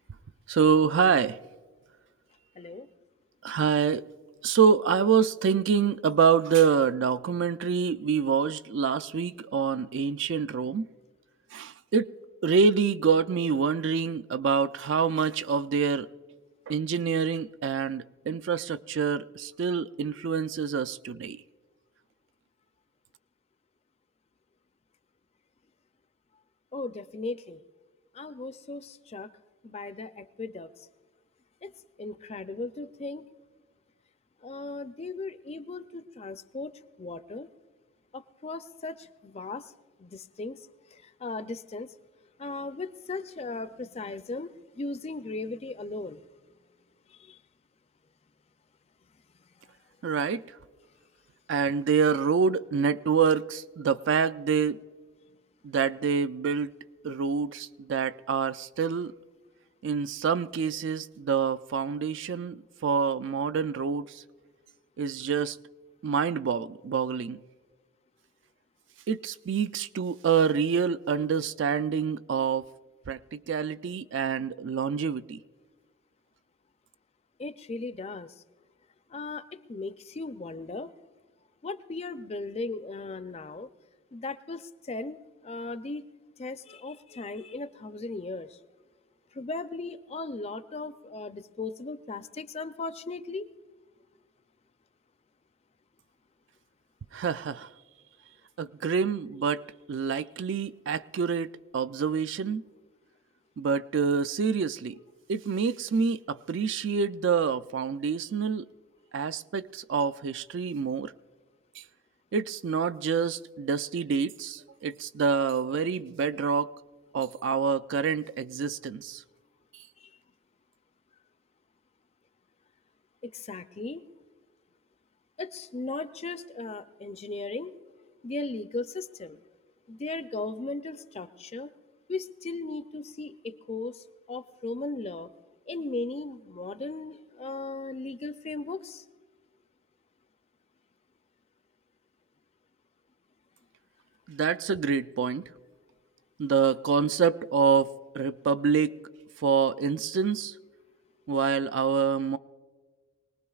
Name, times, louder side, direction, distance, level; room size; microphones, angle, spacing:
voice 1, 0.5-1.4 3.4-4.0 4.4-10.8 11.5-12.1 12.4-16.1 16.7-21.4 50.0-50.4 51.5-54.8 55.6-56.7 57.0-59.1 59.8-64.1 65.0-65.6 66.0-67.4 69.1-72.6 73.1-75.4 97.1-97.7 98.6-99.6 99.9-101.5 101.7-102.6 103.6-105.0 105.3-108.6 109.1-111.1 112.3-116.7 117.1-119.2 144.3-145.4 146.4-148.9 149.4-150.5 151.3-152.4, right 6 dB, 60° right, 0.3 m, -26 dB
voice 2, 2.6-2.9 26.7-27.6 28.1-29.3 29.6-30.7 31.6-31.7 32.0-33.2 34.4-36.7 37.0-37.5 38.1-39.7 40.0-40.6 40.9-41.9 42.4-46.2 47.1-47.4 77.4-78.3 79.1-79.4 79.7-80.9 81.6-83.7 84.1-86.1 86.4-88.6 89.3-93.5 120.0-120.1 123.2-124.1 125.4-127.7 128.2-129.4 129.9-131.7 132.1-135.3 135.7-139.0, left 3 dB, 30° left, 0.4 m, -37 dB
24.5 x 19.0 x 2.3 m
head